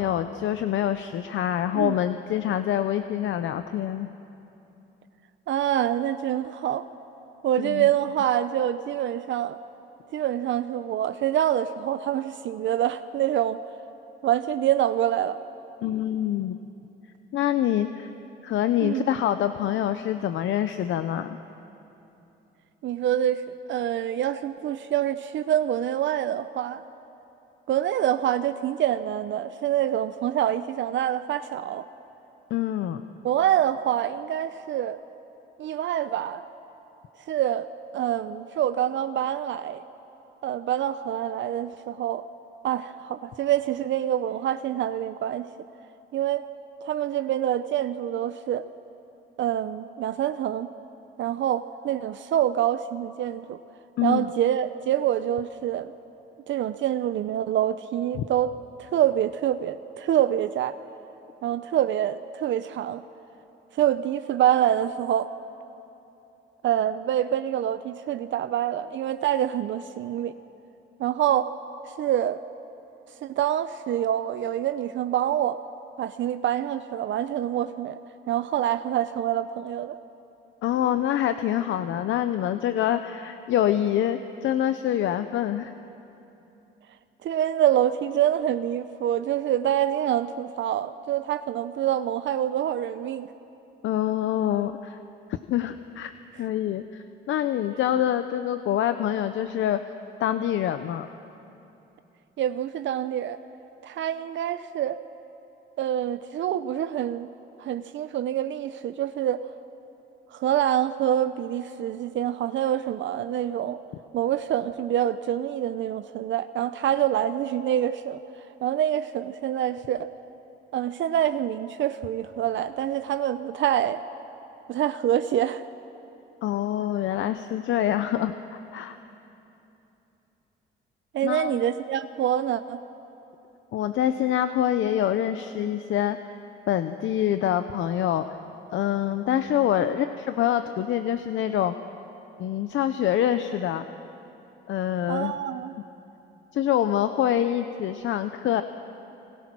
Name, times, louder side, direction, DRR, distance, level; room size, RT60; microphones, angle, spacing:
voice 1, 0.0-4.1 7.6-7.9 15.8-16.6 17.3-18.1 18.4-21.4 32.5-33.0 54.0-54.3 80.6-85.7 93.8-95.0 95.5-96.1 96.4-99.8 100.2-101.1 126.4-129.0 131.2-131.6 133.7-136.3 136.7-138.2 138.7-141.8 142.4-143.8 144.7-145.3 146.5-148.6, left 11 dB, 75° left, 10 dB, 0.8 m, -25 dB
voice 2, 5.5-6.9 7.4-9.6 10.1-13.6 14.2-15.4 18.8-19.1 22.8-23.4 23.7-26.8 27.7-31.8 33.2-35.0 35.6-36.4 37.3-37.7 37.9-39.8 40.4-42.2 42.6-45.5 46.1-46.5 46.8-48.7 49.4-50.7 51.2-53.6 54.0-55.9 56.5-58.5 58.8-60.8 61.4-63.0 63.7-65.3 66.6-70.3 71.0-71.5 71.8-72.4 73.2-75.6 76.0-78.0 78.3-80.0 87.2-93.3 102.4-103.4 103.8-105.0 105.8-107.3 107.6-109.5 110.3-113.8 114.1-118.2 118.6-120.1 120.7-124.0 124.7-125.6 131.1-132.8 139.8-139.9 145.1-145.7, right 11 dB, 70° right, 11 dB, 0.7 m, -26 dB
29.0 x 23.5 x 6.2 m, 2.9 s
cardioid pair, 90°, 20 cm